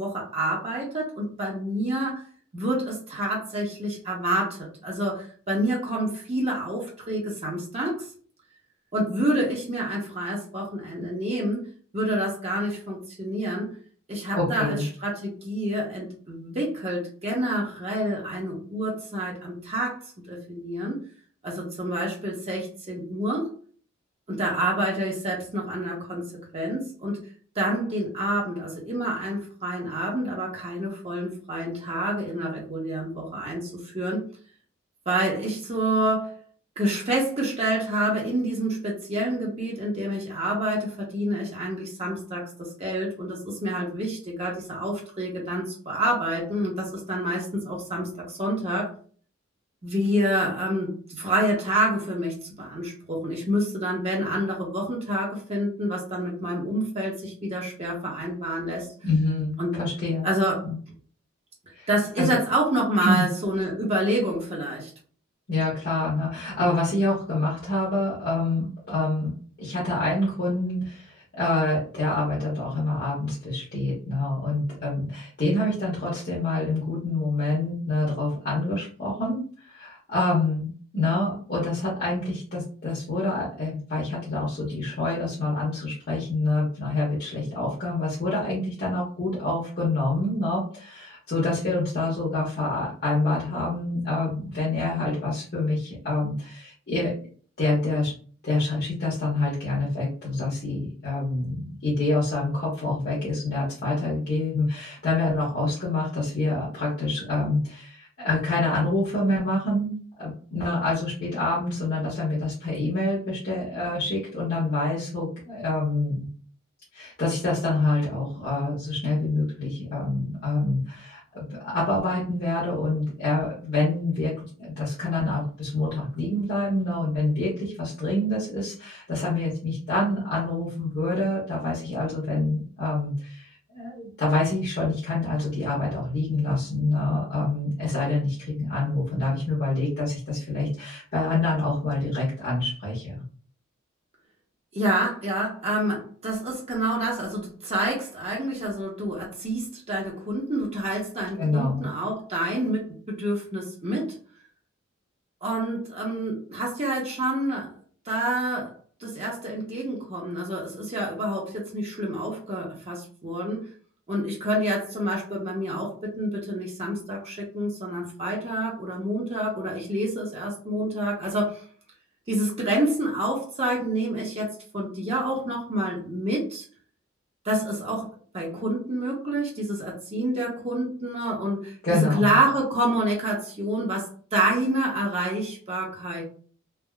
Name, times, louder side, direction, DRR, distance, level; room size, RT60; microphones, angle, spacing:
voice 1, 0.0-2.2 2.5-8.1 8.9-11.6 11.9-13.8 14.1-20.0 20.3-21.0 21.4-23.5 24.3-27.2 27.5-34.3 35.1-36.4 36.8-48.9 49.8-58.9 59.6-59.7 60.2-60.7 61.9-64.9 144.7-154.1 155.4-157.7 158.1-158.7 159.0-163.6 164.1-171.6 172.3-176.6 177.4-181.7 182.1-186.2, right 1 dB, 30° right, -2 dB, 0.8 m, -28 dB
voice 2, 14.3-14.9 59.0-60.3 60.7-60.8 61.8-61.9 62.2-62.3 63.0-63.2 65.5-69.3 69.6-79.4 79.7-97.1 97.6-98.1 98.4-109.9 110.2-116.3 116.9-124.3 124.6-143.2 151.4-151.8 181.8-182.3, left 2 dB, 50° left, -7 dB, 1.0 m, -26 dB
3.4 x 2.0 x 2.2 m, 0.43 s
head